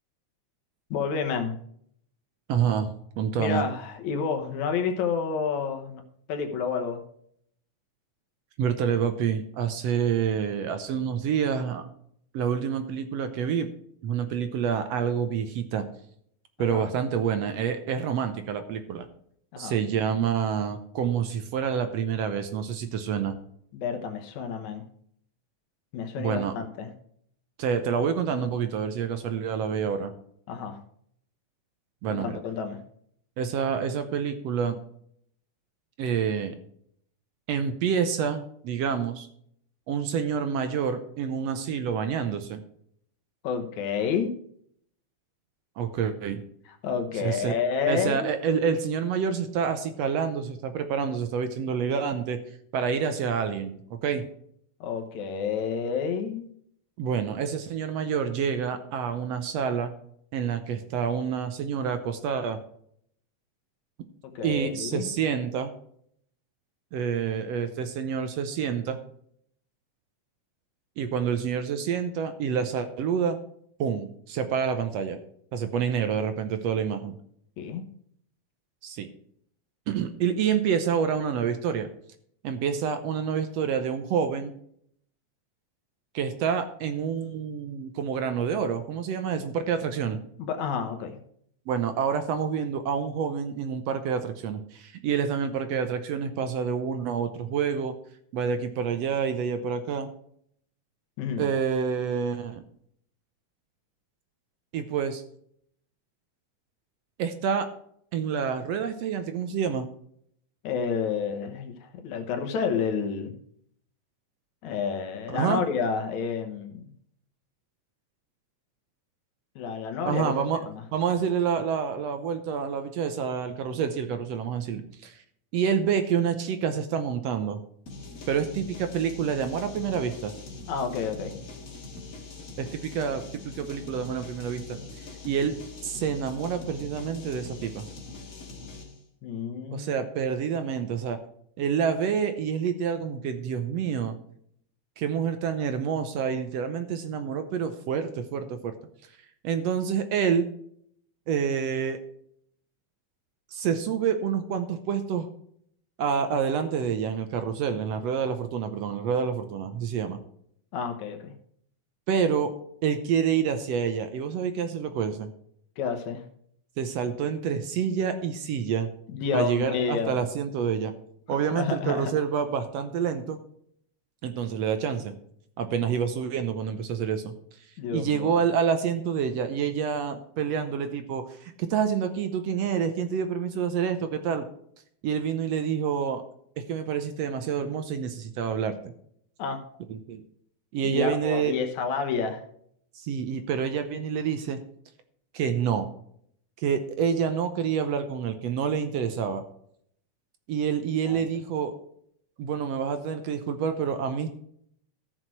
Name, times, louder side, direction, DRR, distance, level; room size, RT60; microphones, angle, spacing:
voice 1, 0.9-1.5 3.4-6.0 6.3-7.0 16.6-16.8 19.5-19.8 23.7-24.9 25.9-26.9 30.5-30.8 32.1-32.8 43.4-44.3 46.8-48.3 54.8-56.5 64.2-65.1 77.6-77.9 90.4-91.2 101.2-101.5 110.6-113.3 114.6-116.9 119.6-120.8 130.7-131.3 139.2-140.0 160.7-161.3 165.8-166.2 169.1-170.2 171.5-172.1 177.8-178.4 189.4-189.6 190.8-192.4 201.1-201.2, left 6 dB, 75° left, 5 dB, 2.5 m, -30 dB
voice 2, 2.5-2.9 3.2-3.7 8.6-11.9 12.3-13.7 14.0-15.9 16.6-19.1 19.6-23.4 26.2-26.5 27.6-30.1 32.0-32.4 33.4-34.8 36.0-36.6 37.5-39.3 39.9-42.6 45.8-46.4 47.2-47.6 47.9-52.4 52.7-54.3 57.0-59.9 60.3-62.6 64.4-65.7 66.9-69.0 71.0-73.4 73.8-75.2 75.5-77.2 78.8-79.1 79.9-81.9 82.4-84.5 86.1-90.2 91.7-98.0 98.3-100.1 101.4-102.6 104.7-105.2 107.2-107.7 108.1-109.9 115.3-115.6 120.1-120.6 120.9-125.2 125.5-127.6 128.3-130.3 132.6-135.6 135.8-137.9 139.7-141.2 141.6-144.2 145.0-148.7 149.4-150.5 151.3-152.0 153.5-155.3 156.0-160.2 162.1-162.5 162.8-165.3 166.8-168.9 169.3-170.9 171.3-173.4 174.2-175.2 175.6-177.3 177.9-184.5 185.0-186.2 186.6-188.9 189.9-190.2 190.7-191.5 193.0-194.6 195.3-195.9 196.6-199.4 200.5-201.7 202.4-204.3, right 7 dB, 70° right, 8 dB, 1.7 m, -28 dB
Nu Metal - Drum N Bass Loop, 127.9-139.0, left 3 dB, 35° left, 1.9 m, -42 dB
14.0 x 6.4 x 4.5 m, 0.66 s
omnidirectional pair, 3.4 m